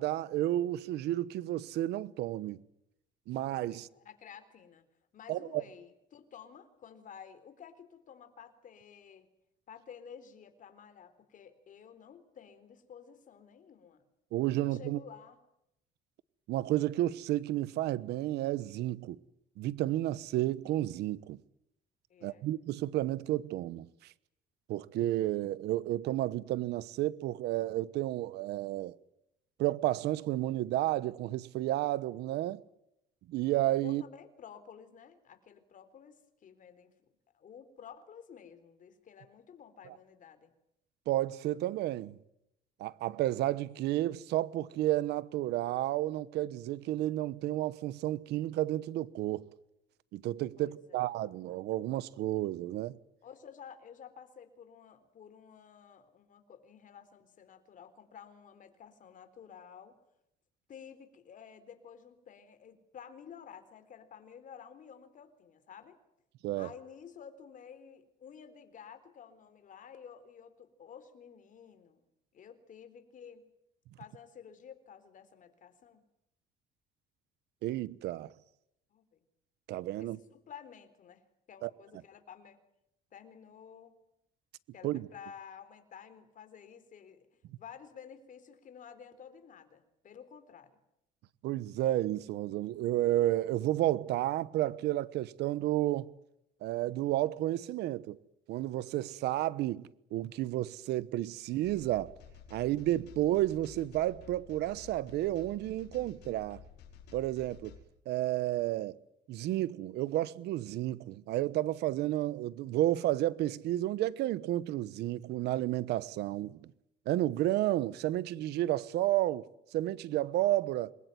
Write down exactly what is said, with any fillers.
tá? Eu sugiro que você não tome, mas... A creatina. Mas é... o whey, tu toma quando vai... O que é que tu toma para ter, para ter energia, para malhar? Porque eu não tenho disposição nenhuma. Hoje eu, eu não tomo... Lá... Uma coisa que eu sei que me faz bem é zinco. Vitamina C com zinco. É, é o único suplemento que eu tomo. Porque eu, eu tomo a vitamina C, porque é, eu tenho é, preocupações com imunidade, com resfriado, né? E aí... também própolis, né? Aquele própolis que vendem... O própolis mesmo, diz que ele é muito bom para a imunidade. Pode ser também. Apesar de que só porque é natural não quer dizer que ele não tem uma função química dentro do corpo. Então tem que ter cuidado com algumas coisas, né? Oxe, eu já, eu já passei por uma, por uma, uma, em relação de ser natural, comprar uma medicação natural, tive que, é, depois de um tempo, para melhorar, certo? Que era para melhorar um mioma que eu tinha, sabe? É. Aí nisso eu tomei unha de gato, que é o nome lá, e eu, e eu oxe, menino. Eu tive que fazer uma cirurgia por causa dessa medicação. Eita! Tá vendo? Esse suplemento, né? Que é uma coisa que era para... Terminou... Que era para aumentar e fazer isso. E vários benefícios que não adiantou de nada. Pelo contrário. Pois é, isso, Rosângela. Eu, eu, eu vou voltar para aquela questão do, é, do autoconhecimento. Quando você sabe o que você precisa, aí depois você vai procurar saber onde encontrar. Por exemplo, é, zinco. Eu gosto do zinco. Aí eu estava fazendo, eu vou fazer a pesquisa, onde é que eu encontro o zinco na alimentação? É no grão, semente de girassol, semente de abóbora?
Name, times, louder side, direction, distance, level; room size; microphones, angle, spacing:
voice 1, 0.0-2.6 3.3-3.9 5.3-5.6 14.3-15.0 16.5-19.2 19.6-21.4 22.2-23.9 24.7-28.9 29.6-32.6 33.3-34.0 39.9-40.0 41.1-42.2 42.8-49.5 50.1-53.0 66.4-66.7 77.6-78.3 79.7-80.2 81.6-81.7 84.8-85.1 91.4-96.1 96.6-98.2 98.5-102.1 102.5-106.6 107.1-107.8 108.1-109.0 109.3-116.6 117.1-119.5 119.7-120.9, right 15 dB, 80° right, 1.1 m, -31 dB
voice 2, 3.7-4.9 5.1-9.3 9.7-14.0 14.6-15.4 22.1-22.5 33.8-36.9 37.3-40.5 50.6-51.1 53.2-60.0 60.7-66.0 66.6-72.0 72.3-73.5 74.0-76.0 78.9-79.2 80.0-82.6 83.1-84.0 84.7-87.3 87.6-90.8, left 7 dB, 50° left, 4.0 m, -52 dB
sound 1, 101.6-107.8, left 7 dB, 80° left, 5.4 m, -53 dB
27.5 x 22.0 x 9.4 m
cardioid pair, 110°, 17 cm